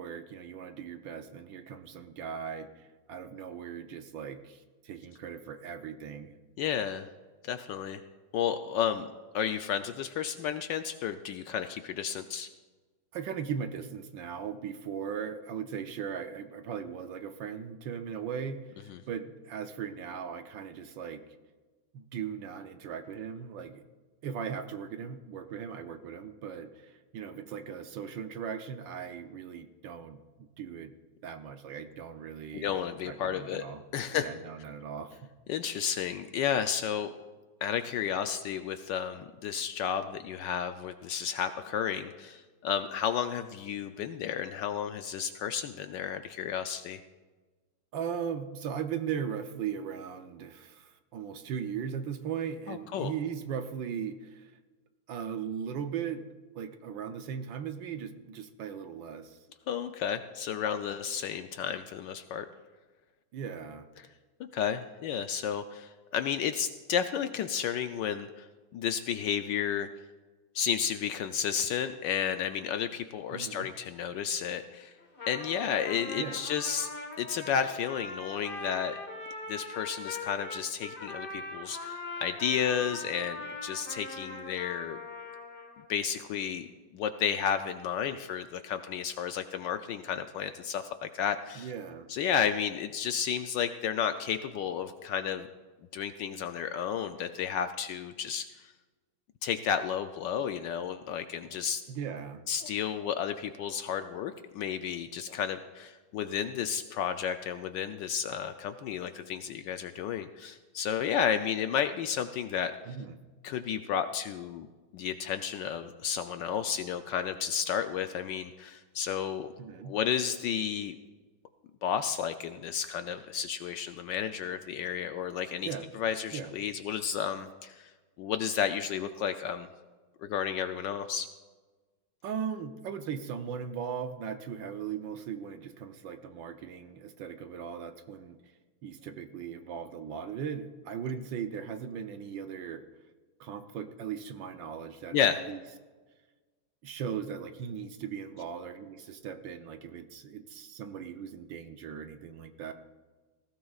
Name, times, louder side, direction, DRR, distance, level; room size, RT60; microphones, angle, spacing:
voice 1, 0.0-6.3 13.1-21.2 21.9-23.8 24.2-30.2 30.6-30.9 31.2-32.7 33.0-33.8 34.1-35.1 47.9-54.6 55.1-56.3 56.5-59.4 63.3-63.9 73.3-73.7 76.2-76.4 91.5-92.1 101.9-102.5 112.9-113.2 119.6-120.0 125.6-125.9 126.3-126.5 132.2-138.4 138.8-142.8 143.4-145.6 146.8-152.7, right 7 dB, 70° right, 8 dB, 1.4 m, -38 dB
voice 2, 6.6-7.1 7.5-8.0 8.3-9.1 9.3-12.5 18.9-19.0 32.5-33.6 33.9-34.3 35.5-37.1 37.6-47.0 52.7-53.1 59.7-62.5 64.5-68.5 68.7-69.9 70.5-74.9 75.3-76.9 77.2-79.0 79.5-85.0 85.9-86.7 86.9-91.7 92.1-95.5 95.9-98.7 99.4-101.8 102.5-112.7 113.4-114.7 114.9-119.5 119.8-120.9 121.8-125.7 125.9-127.9 128.2-129.7 130.2-131.3 145.1-145.4, left 8 dB, 75° left, 8 dB, 1.1 m, -32 dB
Trumpet, 75.0-85.9, left 2 dB, 30° left, 1.4 m, -41 dB
19.0 x 16.0 x 2.4 m, 1.3 s
omnidirectional pair, 2.3 m